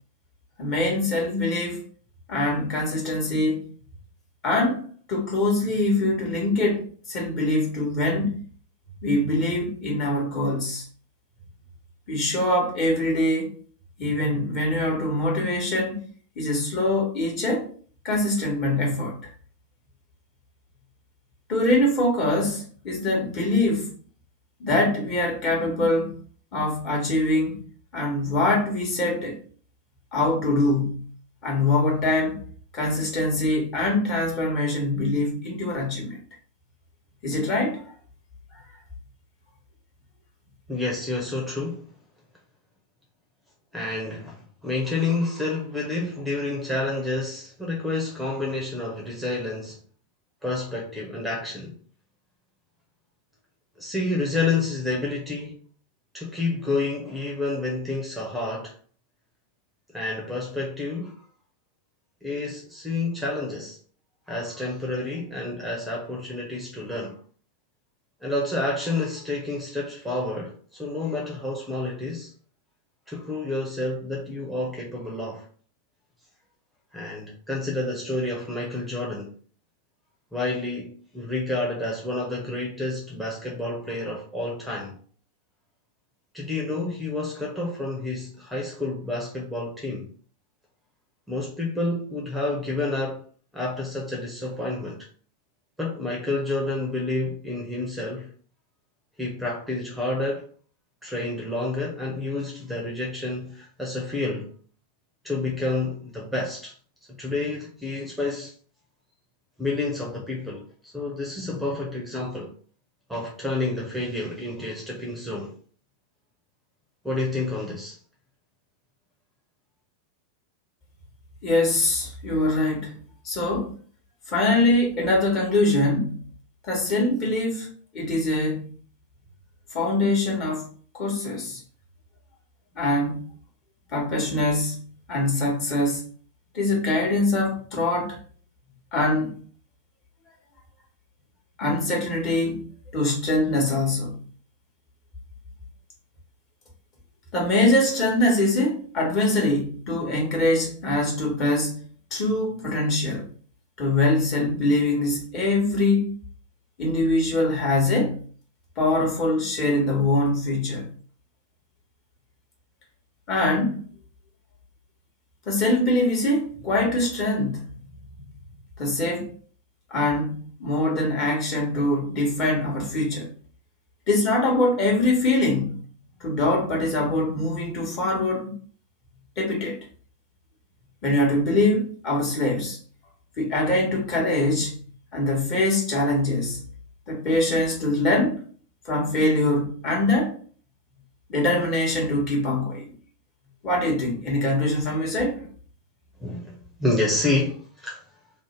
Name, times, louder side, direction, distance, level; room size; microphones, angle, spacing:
voice 1, 0.6-1.8 2.3-3.7 4.4-4.8 5.1-8.4 9.0-10.8 12.1-13.5 14.0-16.0 16.4-17.7 18.0-19.2 21.5-23.9 24.6-26.2 26.5-27.6 27.9-29.4 30.1-31.1 31.4-32.4 32.7-36.2 37.2-37.8 121.4-122.9 123.2-123.7 124.3-126.1 126.7-127.7 127.9-128.7 129.7-130.7 130.9-131.6 132.8-133.2 133.9-134.8 135.1-136.0 136.5-138.2 138.9-139.4 141.6-142.7 142.9-144.2 147.3-151.8 152.1-153.2 153.8-156.1 156.8-158.2 158.8-160.9 163.3-163.8 165.5-167.7 168.8-169.3 169.9-173.3 174.1-175.8 176.2-178.5 179.4-179.8 181.0-182.8 183.4-184.8 185.1-186.6 187.1-188.4 188.8-190.3 191.3-192.9 193.6-195.5, left 2 dB, 35° left, 1.1 m, -23 dB
voice 2, 40.7-41.8 43.7-49.8 50.4-51.7 53.8-55.6 56.1-58.7 59.9-61.1 62.2-63.8 64.3-67.2 68.2-72.3 73.1-75.4 76.9-79.3 80.3-85.0 86.3-90.1 91.3-93.2 93.5-95.1 95.8-98.3 99.2-100.5 101.0-104.5 105.2-106.7 107.2-108.5 109.6-110.6 110.9-112.5 113.1-115.5 117.0-118.0 196.2-198.0, left 2 dB, ahead, 0.6 m, -29 dB
2.6 x 2.0 x 3.1 m
figure-of-eight pair, 90°, 0 cm